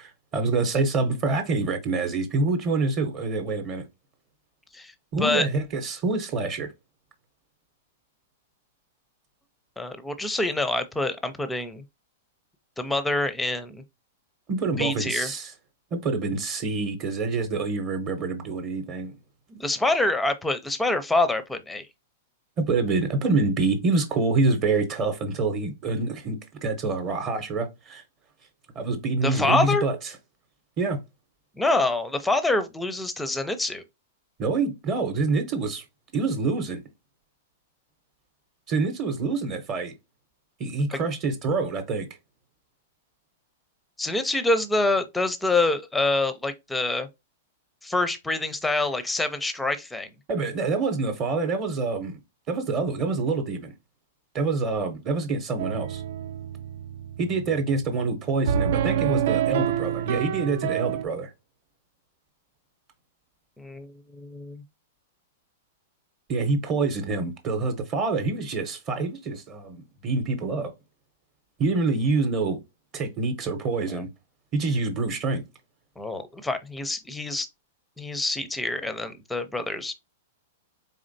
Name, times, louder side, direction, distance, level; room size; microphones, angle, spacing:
voice 1, 0.3-3.8 5.1-6.7 14.5-15.5 15.9-19.2 22.6-28.0 28.7-30.0 30.8-31.0 34.4-35.8 36.1-36.8 38.7-39.9 40.6-42.1 50.3-52.2 52.5-53.7 54.3-56.0 57.2-61.3 66.3-70.7 71.6-72.6 72.9-74.1 74.5-75.4, right 3 dB, 25° right, 0.8 m, -26 dB
voice 2, 9.8-11.8 12.8-13.8 14.8-15.3 19.5-21.9 29.2-29.8 31.6-33.8 44.0-47.1 47.8-50.1 63.6-64.6 73.9-74.0 76.0-77.5 78.0-80.1, left 2 dB, 5° left, 0.5 m, -26 dB
sound 1, 55.6-61.0, right 9 dB, 60° right, 0.4 m, -28 dB
4.2 x 3.4 x 2.6 m
supercardioid pair, 155°, 0 cm